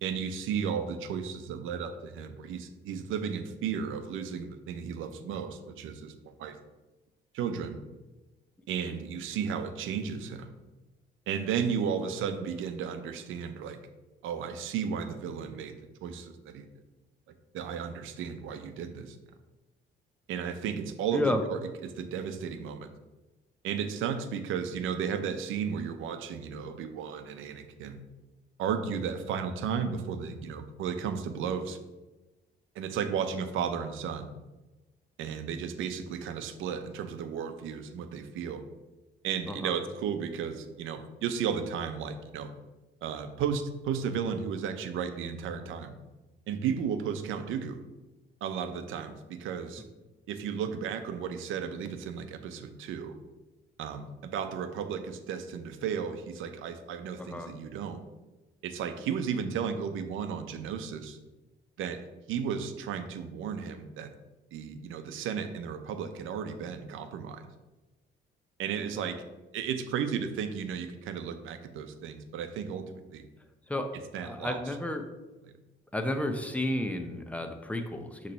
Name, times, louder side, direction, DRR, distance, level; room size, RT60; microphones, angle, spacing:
voice 1, 0.0-6.6 7.3-7.8 8.7-10.5 11.3-13.8 14.2-16.7 17.5-19.2 20.3-22.9 23.6-28.0 28.6-31.8 32.7-34.3 35.2-38.6 39.2-42.5 43.0-45.9 46.5-47.8 48.4-49.8 50.3-53.2 53.8-58.0 58.6-61.2 61.8-62.0 62.3-64.1 64.5-67.5 68.6-69.2 69.5-73.3 74.1-74.6 75.5-75.6, right 7 dB, 85° right, 9 dB, 0.7 m, -34 dB
voice 2, 21.1-21.4 39.5-39.8 57.2-57.5 73.7-73.9 74.2-75.0 75.9-78.3, left 1 dB, 5° left, 6 dB, 0.8 m, -32 dB
6.6 x 3.2 x 5.5 m, 1.1 s
cardioid pair, 90°, 20 cm